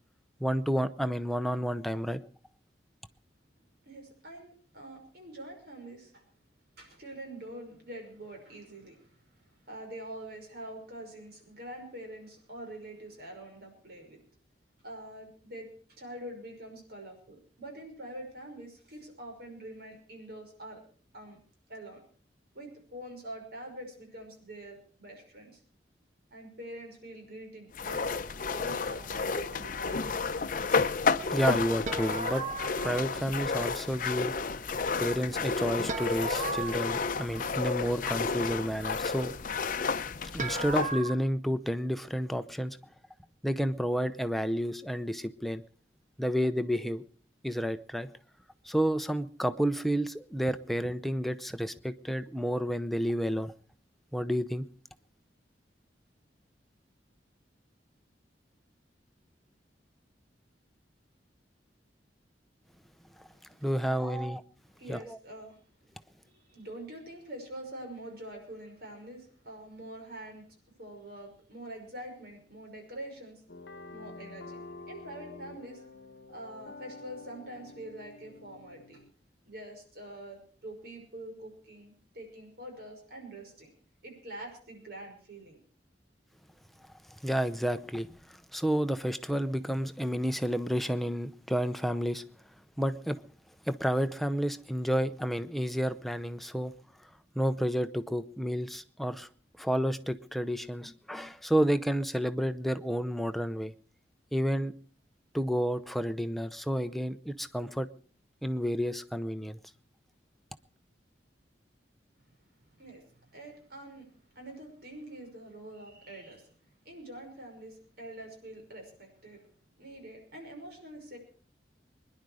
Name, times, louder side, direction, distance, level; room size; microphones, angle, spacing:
voice 1, 0.4-2.2 31.3-32.4 32.8-34.6 35.0-39.3 39.7-39.8 40.3-42.8 43.4-45.6 46.2-47.0 47.4-48.1 48.6-53.5 54.1-54.7 63.6-64.4 64.9-65.2 87.2-92.2 92.8-93.2 93.7-96.7 97.4-99.3 99.6-103.7 104.3-104.7 105.3-107.9 108.4-109.6, equal, ahead, 0.7 m, -30 dB
voice 2, 3.8-6.2 6.8-14.2 14.8-20.8 21.1-21.4 21.7-22.0 22.5-25.6 26.3-28.0 28.5-30.3 63.3-64.3 64.8-65.6 66.2-70.5 70.8-73.4 73.9-74.6 74.9-75.9 76.3-79.0 79.4-83.7 84.0-85.6 112.6-116.5 116.8-119.4 119.8-121.2, right 1 dB, 60° right, 5.6 m, -45 dB
sound 1, 27.8-40.9, left 4 dB, 50° left, 0.7 m, -31 dB
sound 2, 31.9-33.2 35.9-37.8 40.4-41.2, right 3 dB, 45° right, 1.5 m, -36 dB
sound 3, 73.5-79.1, left 2 dB, 70° left, 1.0 m, -48 dB
23.5 x 11.0 x 4.9 m
head